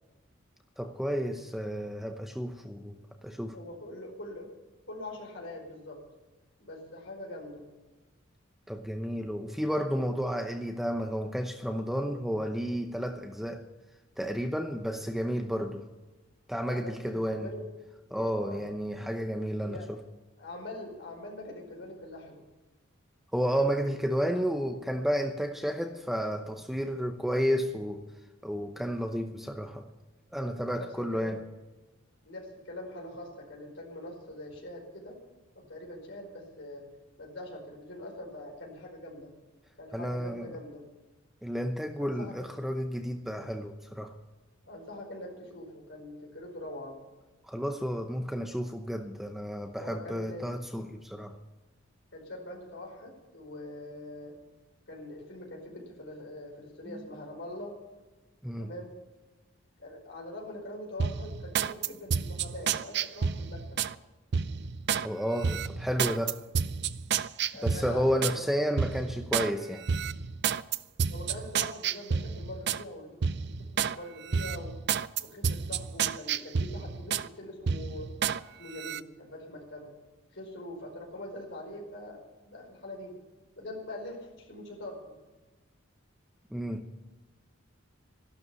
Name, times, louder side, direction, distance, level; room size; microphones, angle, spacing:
voice 1, 0.8-3.0 3.2-3.6 8.7-13.6 14.2-15.8 16.5-17.5 18.1-19.8 23.3-28.0 28.4-29.9 30.3-31.4 39.9-40.4 41.4-44.1 47.5-51.4 56.9-57.0 58.4-58.7 65.0-66.4 67.6-69.9 86.5-86.9, equal, ahead, 0.8 m, -31 dB
voice 2, 3.5-4.5 4.9-6.0 6.6-7.6 16.7-17.7 18.4-18.6 19.6-19.9 20.4-22.4 30.6-31.3 32.2-35.2 35.5-36.9 37.2-39.3 39.8-40.8 42.0-42.5 44.7-47.0 49.8-50.5 52.1-54.4 54.9-57.8 58.6-58.9 59.8-63.8 67.5-68.5 71.1-73.2 73.9-74.7 75.2-78.1 78.5-79.9 80.3-83.1 83.6-85.2, left 1 dB, 60° left, 4.8 m, -43 dB
sound 1, 61.0-63.9 64.3-65.1 65.4-68.4 68.8-69.5 69.9-72.8 73.2-74.0 74.3-77.3 77.7-78.4 78.7-79.0, right 6 dB, 55° right, 0.5 m, -30 dB
14.0 x 12.0 x 6.9 m
head